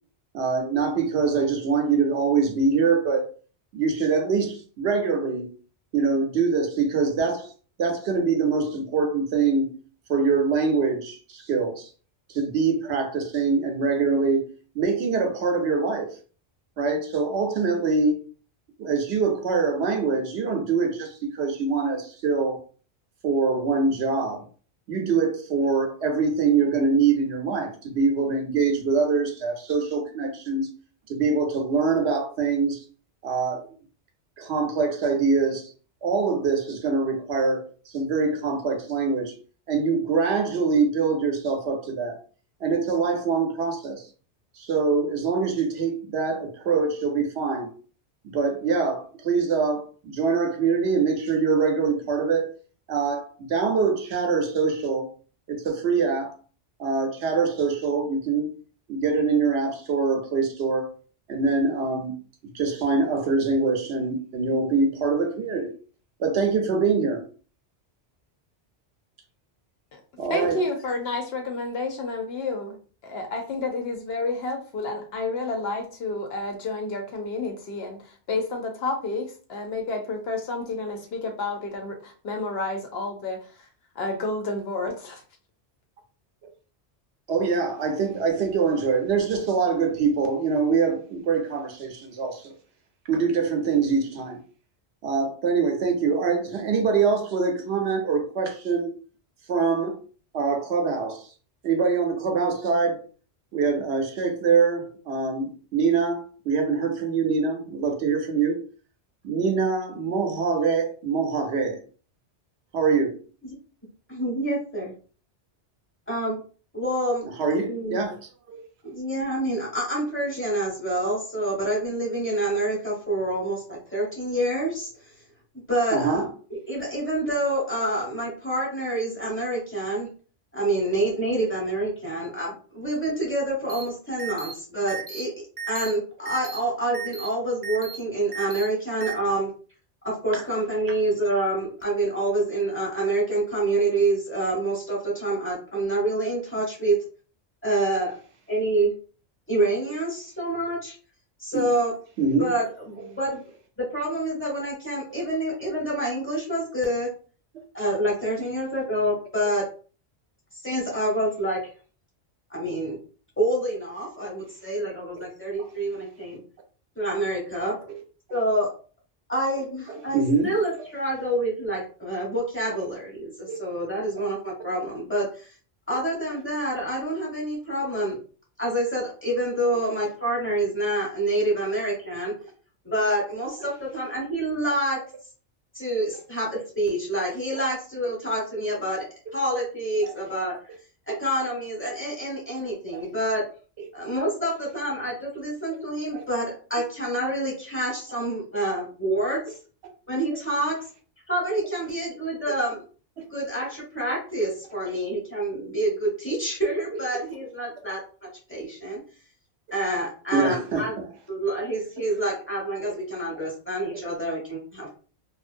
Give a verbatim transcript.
uh, not because I just want you to always be here, but you should at least regularly, you know, do this, because that's that's going to be the most important thing for your language skills, to be practicing and regularly making it a part of your life, right? So ultimately, as you acquire a language, you don't do it just because you want a skill for one job. You do it for everything you're going to need in your life, to be able to engage with others, to have social connections, to be able to learn about things, uh, complex ideas. All of this is going to require some very complex language, and you gradually build yourself up to that. And it's a lifelong process. So as long as you take that approach, you'll be fine. But yeah, please uh, join our community and make sure you're regularly part of it. Uh, download Chatter Social. It's a free app, uh, Chatter Social. You can get it in your app store or Play Store, and then um, just find Uthers English, and, and you'll be part of the community. But thank you for being here. All thank right. you for a nice recommendation of you. I think that it is very helpful, and I really like to uh, join your community, and based on the topics, uh, maybe I prepare something and I speak about it and memorize all the uh, golden words. Oh yeah, I think I think you'll enjoy it. There's just a lot of good people. You know, we have great conversations also. We do different things each time. Uh, but anyway, thank you. All right, so anybody else with a comment or question from uh, Clubhouse? Anybody on the Clubhouse side? We have uh, Sheikh there, um, Nina. We haven't heard from you, Nina. We'd love to hear from you. Nina Mohare Mohare. How are you? Yes, sir. Um, well, how are you? Yeah. Yeah, I mean, I'm Persian as well. So, but I've been living in America for almost like thirteen years. But uh-huh. even even though uh, my partner is American. I mean, Native American. Uh, we've been together for almost ten months, but it, and I, I've been always working in American, um, of course, companies. Um, I've been always in uh, American communities. Uh, most of the time, I, I'm not really in touch with uh, any Iranians so much. So, mm-hmm. but but the problem is that when I came, even if, even though my English was good, uh, like thirteen years ago, but since I was like, I mean, old enough, I would say, like I was like thirty-three when I came to America. So I I mm-hmm. still struggle with like uh, vocabularies. So that is one of my problems. But other than that, I don't have any problem. As I said, even though my partner is not Native American, but most of the time, and he likes to have a speech, like he likes to talk to me about politics, about economies, and, and anything. But most of the time, I just listen to him, but I cannot really catch some uh, words when he talks. However, he can be a good, um, good actual practice for me. He can be a good teacher, but he's not that much patient. Uh, and yeah. he's, he's like, as long as we can understand each other, we can have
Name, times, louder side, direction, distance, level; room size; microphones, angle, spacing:
voice 1, 0.3-3.3 3.7-5.5 5.9-7.5 7.8-9.7 10.1-11.9 12.3-14.5 14.7-16.2 16.8-18.2 18.8-22.6 23.2-24.4 24.9-30.7 31.1-32.8 33.2-33.7 34.4-35.7 36.0-37.7 37.9-39.3 39.7-42.2 42.6-44.1 44.6-47.7 48.2-52.5 52.9-55.1 55.5-56.3 56.8-58.5 58.9-60.9 61.3-62.2 62.5-65.7 66.2-67.2 70.2-70.6 87.3-92.5 93.1-94.4 95.0-98.9 99.5-100.0 100.3-101.2 101.6-103.0 103.5-108.6 109.2-111.8 112.7-113.2 117.4-118.1 125.9-126.3 140.3-140.4 151.5-151.7 152.2-152.5 155.1-155.2 165.6-165.7 170.1-170.5 173.5-173.6 183.6-183.7 190.0-190.1 192.9-193.0 196.1-196.2 206.9-207.0 210.3-211.1 213.4-213.5, right 4 dB, 70° right, 0.8 m, -24 dB
voice 2, 70.3-72.8 73.0-83.5 84.0-85.2, left 3 dB, 65° left, 0.8 m, -30 dB
voice 3, 114.1-114.9 116.1-116.4 116.7-117.2 117.7-118.0 118.8-124.9 125.7-126.2 126.7-130.1 130.5-135.3 135.7-139.5 140.0-146.9 147.6-148.1 148.5-148.9 149.5-151.0 151.4-151.9 152.4-153.4 153.9-157.1 157.7-159.6 160.6-161.6 162.5-163.0 163.4-166.4 167.0-167.8 168.3-168.7 169.3-175.5 175.9-178.2 178.6-182.3 182.8-185.0 185.7-189.0 189.3-190.5 191.1-193.4 193.9-199.4 200.1-200.7 201.3-202.8 203.3-208.0 208.5-209.0 209.7-210.9 211.3-214.9, right 1 dB, 10° left, 1.0 m, -27 dB
sound 1, 133.7-133.8 134.2-134.5 134.9-135.2 135.6-135.9 136.3-136.6 136.9-137.3 137.6-138.0 138.3-138.6 139.0-139.1, right 6 dB, 50° right, 0.4 m, -34 dB
2.4 x 2.1 x 2.4 m
omnidirectional pair, 1.2 m